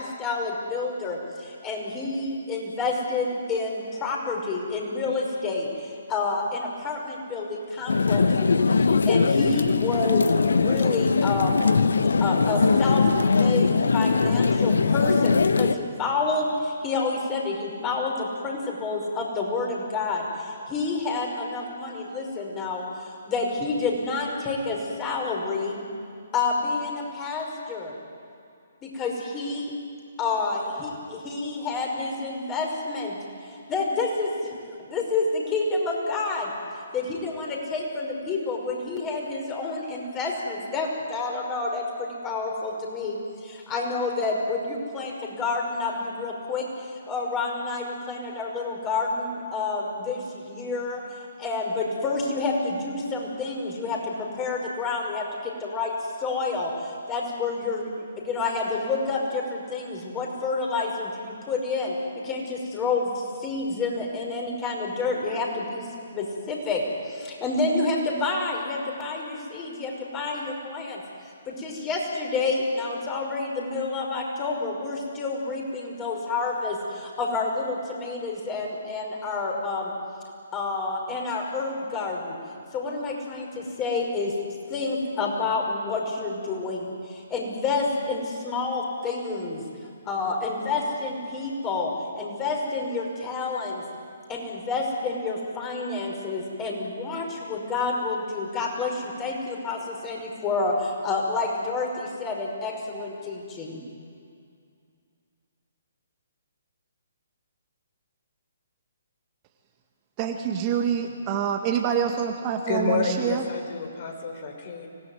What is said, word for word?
apostolic builder, and he invested in property, in real estate, uh, in apartment building complexes, and he was really um, a, a self-made financial person because he followed, he always said it, he followed the principles of the Word of God. He had enough money, listen now, that he did not take a salary uh, being a pastor, because he, uh, he, he had his investment. That this is, this is the kingdom of God, that he didn't want to take from the people when he had his own investments. That, I don't know, that's pretty powerful to me. I know that when you plant a garden, I'll be real quick, uh, Ron and I replanted our little garden uh, this year, and but first you have to do some things. You have to prepare the ground, you have to get the right soil. That's where you're, you know, I had to look up different things. What fertilizer do you put in? You can't just throw seeds in, in any kind of dirt. You have to be specific. And then you have to buy. You have to buy your seeds. You have to buy your plants. But just yesterday, now it's already the middle of October, we're still reaping those harvests of our little tomatoes and, and our um, uh, and our herb garden. So what am I trying to say is think about what you're doing. Invest in small things. Uh, invest in people. Invest in your talents. And invest in your finances and watch what God will do. God bless you. Thank you, Apostle Sandy, for, uh, like Dorothy said, an excellent teaching. Thank you, Judy. Um, anybody else on the platform want to share? Yes, I do, Apostle, if I could.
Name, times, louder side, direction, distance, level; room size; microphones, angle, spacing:
voice 1, 0.0-10.3 10.5-11.7 12.2-25.8 26.3-27.9 28.8-29.7 30.2-34.5 34.8-36.5 36.9-51.0 51.4-55.9 56.2-71.0 71.5-79.9 80.5-82.4 82.7-84.3 84.7-89.6 90.1-93.8 94.3-103.8, left 3 dB, 20° left, 5.5 m, -29 dB
salle.spectacle.presque.remplie, 7.9-15.8, left 4 dB, 70° left, 1.0 m, -21 dB
voice 2, 110.2-113.4, right 8 dB, 30° right, 1.8 m, -26 dB
voice 3, 112.7-114.9, left 4 dB, 45° left, 4.0 m, -29 dB
25.0 x 18.5 x 9.5 m
figure-of-eight pair, 130°, 0 cm